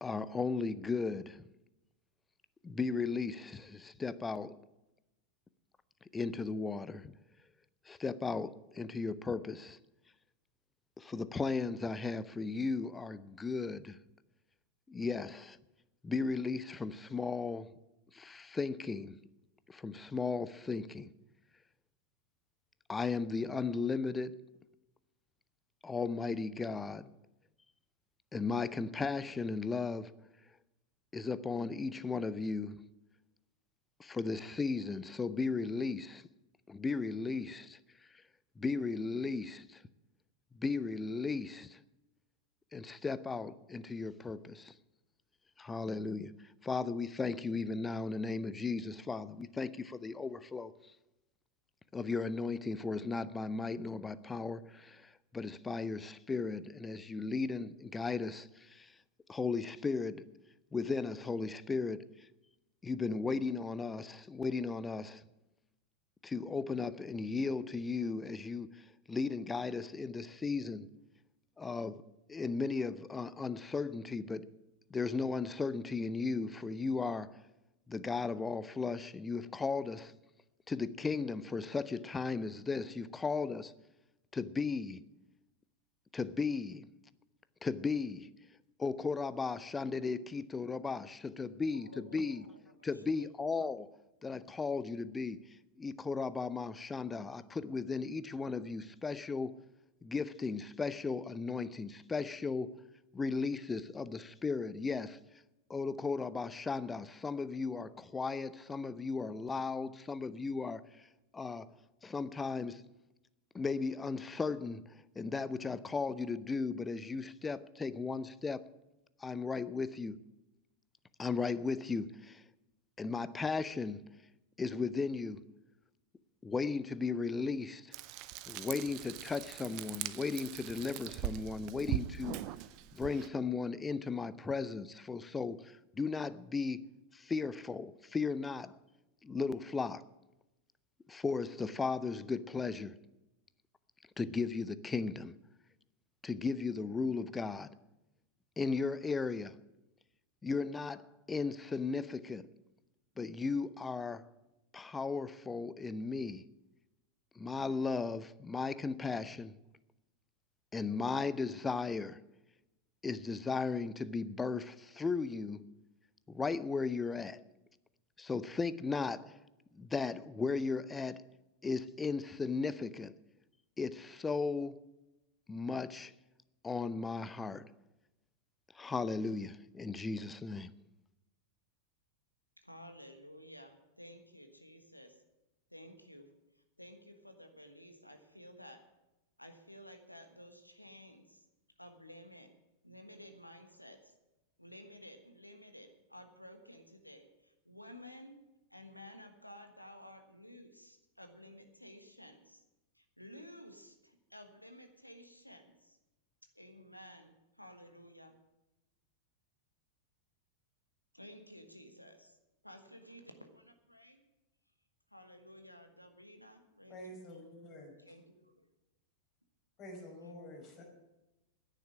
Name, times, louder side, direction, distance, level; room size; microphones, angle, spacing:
voice 1, 0.0-1.4 2.6-4.6 6.1-7.1 7.9-9.8 11.0-14.0 14.9-15.6 16.0-17.7 18.1-19.2 19.7-21.1 22.9-24.4 25.8-27.1 28.3-30.1 31.1-32.8 34.0-36.2 36.7-37.8 38.6-39.8 40.5-41.8 42.7-44.7 45.6-46.4 46.6-50.7 51.9-59.0 59.3-60.3 60.7-62.3 62.8-65.2 66.2-70.9 71.6-72.0 72.3-74.5 74.9-77.4 77.9-80.1 80.7-83.7 84.3-85.1 86.1-86.9 87.6-88.4 88.8-92.5 92.8-93.9 94.2-99.6 100.0-102.8 103.1-105.2 105.7-111.1 111.3-111.7 112.0-112.8 113.5-118.6 119.2-120.2 121.2-122.4 123.0-124.1 124.6-125.5 126.4-127.9 128.5-132.4 132.9-136.9 137.1-138.7 139.2-140.0 141.1-143.0 144.2-145.3 146.2-147.7 148.6-149.6 150.4-152.5 153.2-154.3 154.7-156.5 157.4-159.6 160.7-162.2 163.0-165.7 166.3-167.4 168.2-169.4 169.7-171.2 171.6-173.2 173.8-174.8 175.5-176.1 176.6-177.7 178.7-180.7, left 4 dB, 15° left, 0.6 m, -36 dB
voice 2, 91.6-93.3 182.6-185.2 185.7-186.3 186.8-188.8 189.4-191.4 191.8-192.5 192.8-194.1 194.6-198.4 198.7-202.6 202.9-206.0 206.5-208.3 211.1-212.4 212.6-214.2 215.1-216.9 218.0-218.2, equal, 90° left, 1.5 m, -53 dB
Frying (food), 127.9-133.3, right 14 dB, 40° right, 0.6 m, -41 dB
voice 3, 216.9-218.0 219.8-220.8, left 1 dB, 35° left, 5.1 m, -48 dB
10.5 x 9.2 x 9.6 m
figure-of-eight pair, 90°, 0 cm